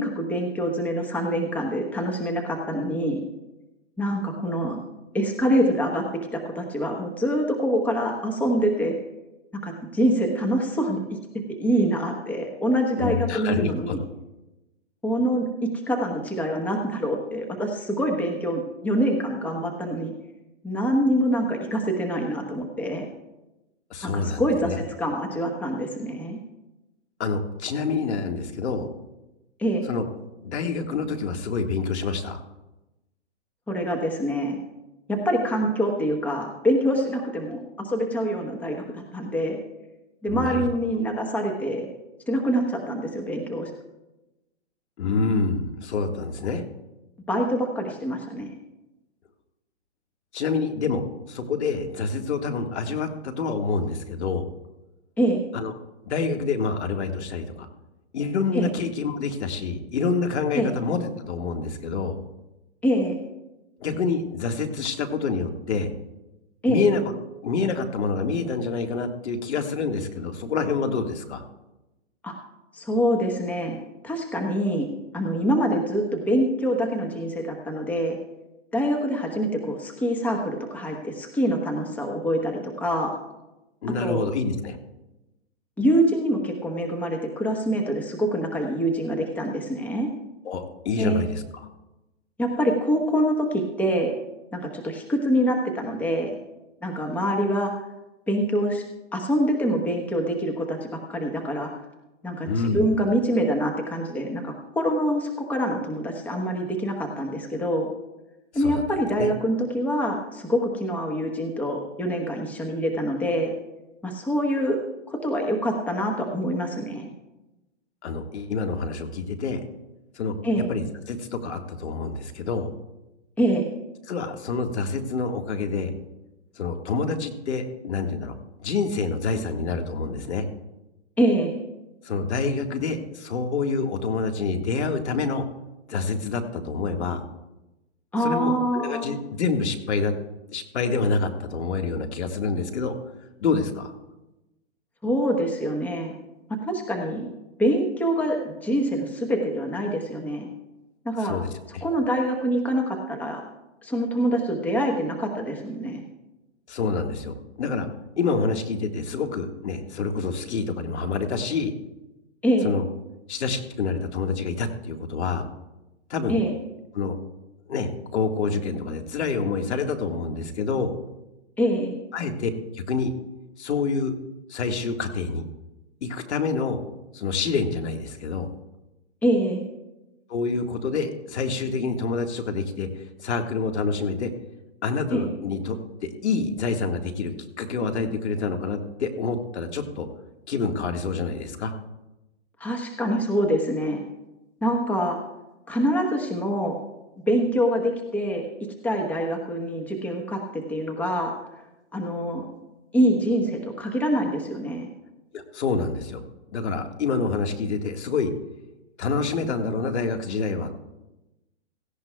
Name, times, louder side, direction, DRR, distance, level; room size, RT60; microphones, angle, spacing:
voice 1, 0.0-3.2 4.0-4.8 5.1-6.1 6.3-8.9 9.6-11.0 11.6-14.0 15.0-20.1 20.6-23.1 24.0-26.4 29.6-29.9 33.7-34.6 35.1-39.6 40.2-41.9 42.3-43.7 47.3-48.5 55.2-55.4 58.5-58.7 60.5-60.7 62.8-63.2 66.6-66.8 72.2-72.4 72.7-73.8 74.0-74.9 75.1-78.2 78.7-83.2 84.0-84.3 85.8-90.1 91.0-91.2 92.4-94.1 94.5-96.4 96.8-97.7 98.3-98.8 99.1-101.7 102.2-107.9 108.5-113.5 114.0-114.8 115.1-117.1 120.4-120.7 123.4-123.6 131.2-131.5 138.1-139.1 145.0-146.1 146.6-147.3 147.6-150.5 151.0-151.4 151.8-153.4 153.8-156.0 162.4-162.7 166.3-166.5 171.6-171.9 179.2-179.6 185.1-185.3 192.6-194.0 194.6-195.2 195.7-196.8 197.3-198.5 198.8-201.3 201.9-202.5 202.9-204.9, equal, 5° left, 2 dB, 1.1 m, -25 dB
voice 2, 13.0-14.0 23.9-24.8 27.2-28.9 29.9-30.1 30.4-32.4 40.2-40.7 45.0-46.6 50.3-54.5 55.5-55.7 56.1-57.7 58.1-62.2 63.8-65.9 66.7-67.1 67.4-71.4 83.8-84.8 90.4-91.7 102.5-102.9 108.5-108.8 109.2-109.3 118.0-119.6 120.2-122.7 124.1-125.9 126.6-130.5 132.0-135.5 135.9-137.2 138.2-140.1 140.5-143.0 143.4-143.9 151.2-151.5 151.7-151.8 156.7-157.9 158.2-161.7 162.6-162.8 163.3-165.5 166.1-166.4 166.9-167.2 167.7-170.9 172.1-173.1 173.6-174.2 174.5-175.5 176.0-176.8 177.1-178.5 180.3-184.3 184.8-190.1 190.5-191.8 205.3-206.2 206.5-208.3 209.0-210.7, left 4 dB, 65° left, 5 dB, 1.8 m, -27 dB
17.0 x 16.0 x 2.3 m, 1.0 s
hypercardioid pair, 135°, 36 cm